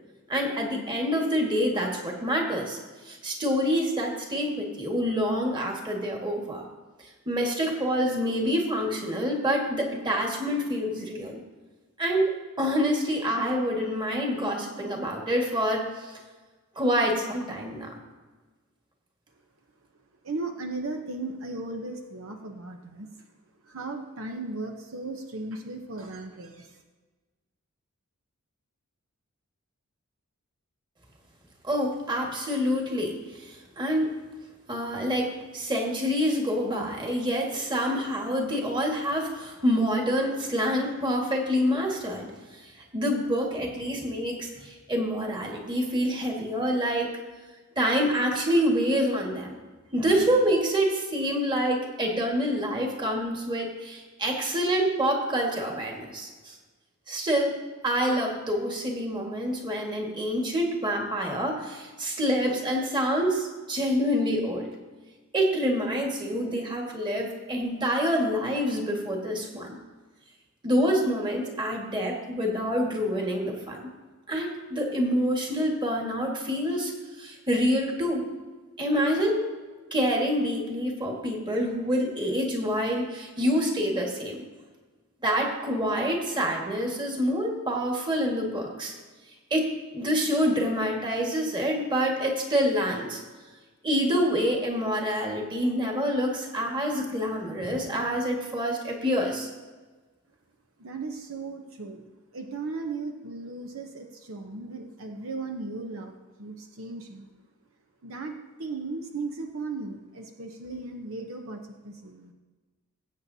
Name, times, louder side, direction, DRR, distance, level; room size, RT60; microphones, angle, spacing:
voice 1, 0.3-2.8 3.0-6.7 7.2-11.4 12.0-16.1 16.7-17.9 31.6-34.1 34.7-42.3 42.9-47.1 47.7-49.6 49.9-56.5 57.1-57.5 57.8-64.7 65.3-69.8 70.6-73.8 74.3-76.9 77.2-78.3 78.8-79.4 79.9-84.4 85.2-88.9 89.5-89.7 89.9-93.2 93.8-99.5, equal, 20° right, 0 dB, 1.7 m, -27 dB
voice 2, 20.2-23.3 23.6-26.8 100.8-102.1 102.3-107.3 108.0-112.3, right 3 dB, 65° right, 4 dB, 0.8 m, -36 dB
20.5 x 8.3 x 2.8 m, 1.3 s
head